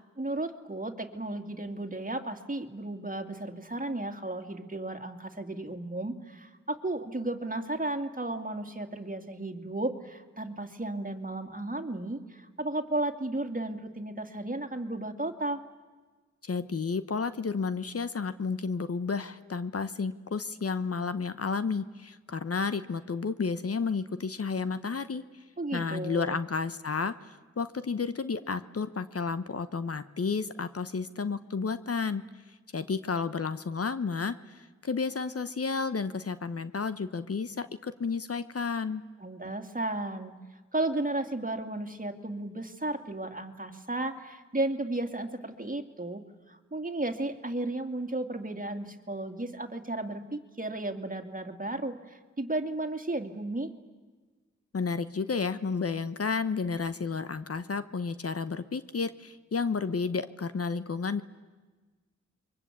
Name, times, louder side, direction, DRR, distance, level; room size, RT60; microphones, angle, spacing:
voice 1, 0.2-15.6 25.6-26.4 39.2-40.4 40.7-53.7, right 2 dB, 30° right, 6 dB, 2.4 m, -34 dB
voice 2, 16.4-25.2 25.7-32.2 32.7-39.0 54.7-61.2, left 5 dB, 50° left, 12 dB, 1.0 m, -31 dB
29.0 x 23.0 x 8.5 m, 1.3 s
cardioid pair, 40°, 30 cm